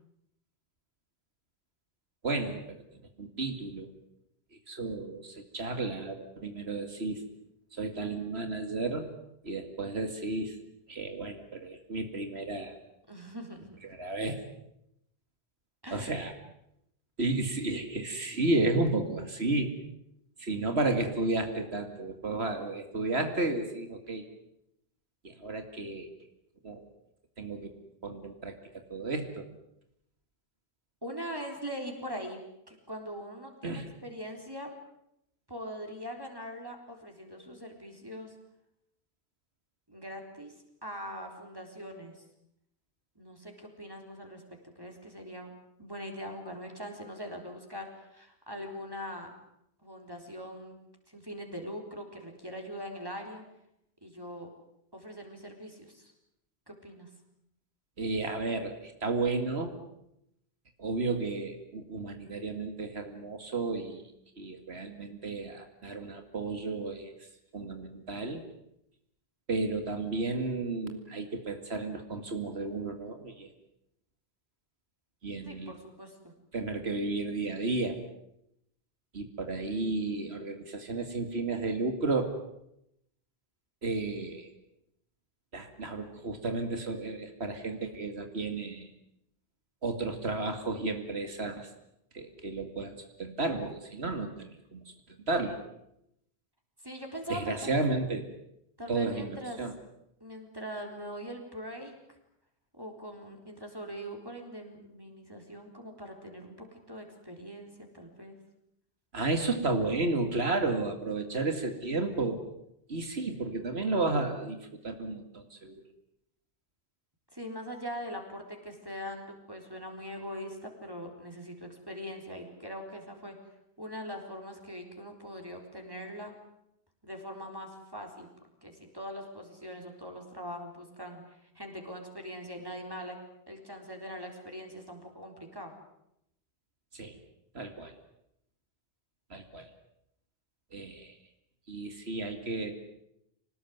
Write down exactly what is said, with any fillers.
Bueno, pero tenés un título. Eso se charla. Primero decís, soy talent manager, y después decís, eh, bueno, pero es mi primera, mi primera vez. O sea, y, sí, es que sí, es un poco así. Si no, ¿para qué estudiaste tanto? Después va- estudiaste y decís, ok, ¿y ahora qué? ¿Cómo tengo que poner en práctica todo esto? Una vez leí por ahí que cuando uno no tiene experiencia, podría ganarla ofreciendo sus servicios gratis a fundaciones. No sé qué opinas vos al respecto. ¿Crees que sería buena idea jugarme el chance? No sé, tal vez buscar alguna fundación sin fines de lucro que requiera ayuda en el área y yo ofrecer mis servicios. ¿Qué opinas? Eh, a ver, está bueno, obvio que hu- humanitariamente es hermoso y, y realmente a- dar un apoyo es fundamental, pero también hay que pensar en los consumos de uno, ¿no? Y en, y en Sí, por el supuesto. tener que vivir día a día. Y por ahí organizaciones sin fines de lucro, eh, las- las- justamente son- es para gente que ya tiene otros trabajos y empresas que, que lo puedan sustentar, porque si no, no tenés cómo sustentarlo. Sí, yo pensaba tal vez, Desgraciadamente, tal todo vez es inversión. mientras, mientras me doy el break o con, mientras sobrevivo con la indemnización como para tener un poquito de experiencia, tal vez. Ah, eso está bueno, claro, aprovechar ese tiempo. Y sí, porque también lo vas a disfrutar un montón, seguro. Sí, más allá del aporte que esté dando, pues suena muy egoísta, pero necesito experiencia y creo que esa fue una de las formas que vi que uno podría obtenerla de forma más fácil, porque si todas las posiciones o todos los trabajos buscan gente con experiencia y nadie más da la- el chance de tener la experiencia, está un poco complicado. Sí, tal cual, tal cual. Eh, y sí, hay que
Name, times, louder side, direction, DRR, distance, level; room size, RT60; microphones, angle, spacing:
voice 1, 2.2-2.8 3.2-3.9 4.7-7.2 7.7-9.1 9.4-10.6 10.9-12.8 13.9-14.4 15.9-16.3 17.2-19.7 20.4-24.3 25.2-26.1 26.6-26.9 27.4-27.7 28.0-29.5 33.6-33.9 58.0-59.8 60.8-64.0 64.4-67.1 67.5-68.4 69.5-73.5 75.2-75.7 76.5-78.0 79.1-82.3 83.8-84.5 85.5-88.9 89.8-91.7 92.1-92.9 93.2-94.8 95.3-95.6 97.3-98.3 98.9-99.3 99.6-99.7 109.1-112.4 112.9-115.8 136.9-137.2 137.5-137.9 139.3-139.7 140.7-141.1 141.7-142.7, right 2 dB, 85° right, 6 dB, 2.6 m, -32 dB
voice 2, 13.1-13.7 15.8-16.1 31.0-32.4 32.7-34.7 35.5-38.3 39.9-40.6 40.8-42.2 43.2-44.4 44.8-45.5 45.8-49.3 49.8-50.8 51.1-53.4 54.0-54.5 54.9-56.1 56.7-57.1 75.5-76.3 96.8-97.7 98.8-99.6 100.2-102.2 102.8-108.4 117.3-123.4 123.8-126.3 127.0-128.3 128.6-133.2 133.5-135.7, equal, 20° right, 2 dB, 4.1 m, -42 dB
26.5 x 19.5 x 9.5 m, 0.80 s
omnidirectional pair, 1.1 m